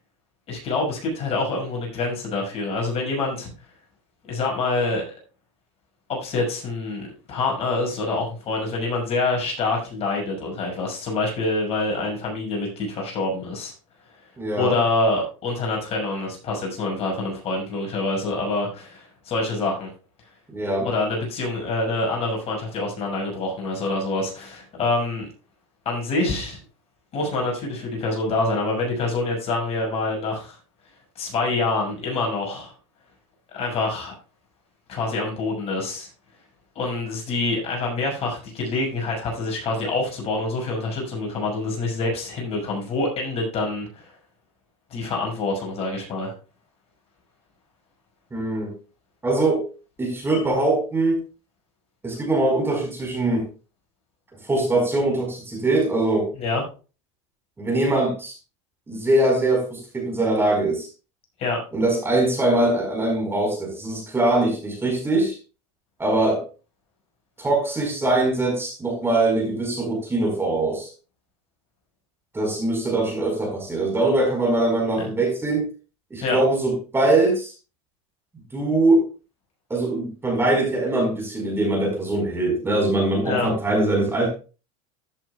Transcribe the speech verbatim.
Ich glaube, es gibt halt auch irgendwo eine Grenze dafür. Also wenn jemand, ich sag mal, ob es jetzt ein Partner ist oder auch ein Freund ist, wenn jemand sehr stark leidet unter etwas, zum Beispiel weil ein Familienmitglied verstorben ist Ja, oder unter einer Trennung, das passt jetzt nur im Fall von einem Freund logischerweise, aber solche Sachen. ja, Oder eine Beziehung, äh, eine andere Freundschaft, die auseinandergebrochen ist oder sowas. Ähm, an sich muss man natürlich für die Person da sein, aber wenn die Person jetzt, sagen wir mal, nach zwei Jahren immer noch einfach quasi am Boden ist und die einfach mehrfach die Gelegenheit hatte, sich quasi aufzubauen und so viel Unterstützung bekommen hat und es nicht selbst hinbekommt, wo endet dann die Verantwortung, sage ich mal? hm. Also, ich würde behaupten, es gibt nochmal einen Unterschied zwischen Frustration und Toxizität. Also, Ja, wenn jemand sehr, sehr frustriert mit seiner Lage ist ja, und das ein, zweimal an einem raussetzt, das ist klar nicht, nicht richtig, aber toxisch sein setzt nochmal eine gewisse Routine voraus. Das müsste dann schon öfter passieren. Also darüber kann man meiner Meinung nach ja, hinwegsehen. Ich ja, glaube, sobald du, also man leidet ja immer ein bisschen, indem man der Person hilft. Ne? Also man, man opfert ja, Teile seines Alltags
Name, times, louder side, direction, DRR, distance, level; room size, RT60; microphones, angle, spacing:
voice 1, 0.5-3.5 4.2-5.0 6.1-13.7 14.6-19.9 20.8-25.3 25.8-26.6 27.1-30.6 31.2-32.7 33.5-34.2 34.9-36.1 36.7-44.1 44.9-46.3 56.4-56.6 61.4-61.6 74.9-75.1 76.2-76.4 83.2-83.5, left 3 dB, 40° left, 0 dB, 6.1 m, -26 dB
voice 2, 14.4-14.8 20.5-20.9 48.3-48.7 49.2-49.6 50.0-51.2 52.0-53.4 54.5-56.3 57.6-58.3 58.9-60.9 61.7-65.3 66.0-66.4 67.4-70.9 72.3-75.6 76.1-77.5 78.5-79.1 79.7-84.3, right 2 dB, 15° right, 1 dB, 4.8 m, -22 dB
14.5 x 8.4 x 2.4 m, 0.34 s
supercardioid pair, 120°, 17 cm